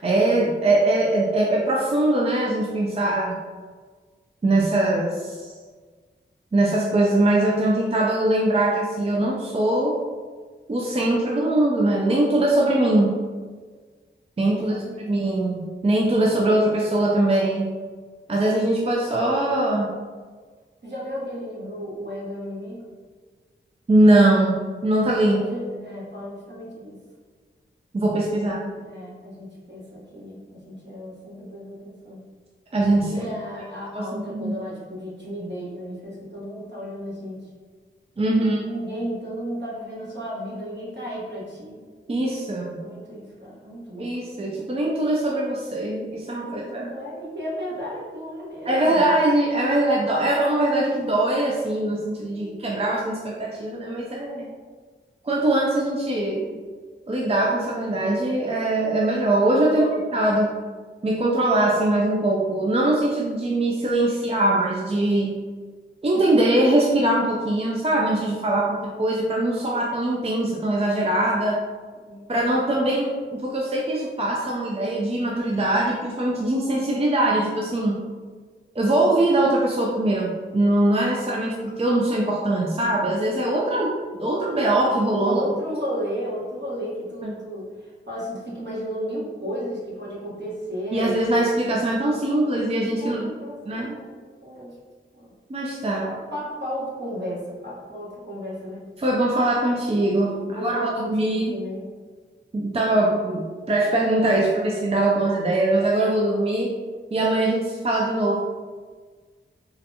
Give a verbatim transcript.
É, é, é, é é profundo, né? A gente pensar nessas, nessas coisas, mas eu tenho tentado lembrar que assim, eu não sou o centro do mundo, né? Nem tudo é sobre mim, nem tudo é sobre mim, nem tudo é sobre outra pessoa também. Às vezes a gente pode só. Tu já leu aquele livro O Ego é o Inimigo? Não, nunca li. É, fala justamente disso. Vou pesquisar. É, a gente pensa que a gente é o centro das atenções. A gente. É, a, a, a outra coisa lá, tipo, de timidez, né? A gente pensa que todo mundo tá olhando a gente. Uhum. Ninguém, todo mundo tá vivendo a sua vida, ninguém tá aí pra ti. Isso. Muito isso, cara. Muito bom. Isso, tipo, nem tudo é sobre você. Isso é uma coisa. É, e é verdade, não é mesmo? É verdade, é verdade. É uma verdade que dói, assim, no sentido de quebrar bastante expectativa, né? Mas é. Quanto antes a gente lidar com essa verdade, é, é melhor. Hoje eu tenho tentado me controlar, assim, mais um pouco. Não no sentido de me silenciar, mas de entender, respirar um pouquinho, sabe? Antes de falar qualquer coisa, pra não soar tão intensa, tão exagerada. Pra não também. Porque eu sei que isso passa uma ideia de imaturidade, principalmente de insensibilidade. Tipo assim, eu vou ouvir da outra pessoa primeiro. Não é necessariamente porque eu não sou importante, sabe? Às vezes é outra, outra B O que rolou. Outro rolê, outro rolê que tu, tu fala assim, tu fica imaginando mil coisas que pode acontecer. E às vezes a explicação é tão simples e a gente não. Né? Mas tá. Papo pra outra conversa, papo pra outra conversa, né? Foi bom falar contigo. Agora eu vou dormir. Tava pra te perguntar isso, pra ver se dá algumas ideias, mas agora eu vou dormir e amanhã a gente se fala de novo.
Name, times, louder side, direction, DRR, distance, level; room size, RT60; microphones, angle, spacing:
voice 1, 0.0-3.4 4.4-5.5 6.5-10.0 10.7-13.2 14.4-17.7 18.3-19.9 23.9-25.4 27.9-28.6 32.7-33.3 34.0-34.6 38.2-38.6 42.1-42.8 44.0-46.9 48.7-54.5 55.2-56.6 57.1-59.8 60.1-60.5 61.0-65.4 66.0-71.6 72.3-78.0 78.8-83.9 84.2-85.4 87.2-87.3 90.9-93.3 93.7-94.0 95.5-96.1 99.0-101.6 102.5-106.7 107.1-108.4, right 1 dB, 30° right, -3 dB, 0.4 m, -22 dB
voice 2, 14.6-15.3 20.8-22.9 25.2-27.0 28.3-32.2 33.0-37.5 38.3-41.8 42.8-44.1 46.4-49.0 52.2-52.7 59.4-60.0 72.1-72.7 85.2-91.2 93.0-94.7 95.1-95.3 96.0-98.9 100.4-101.9, equal, 55° right, -6 dB, 1.2 m, -34 dB
3.8 x 2.3 x 2.8 m, 1.5 s
cardioid pair, 50°, 21 cm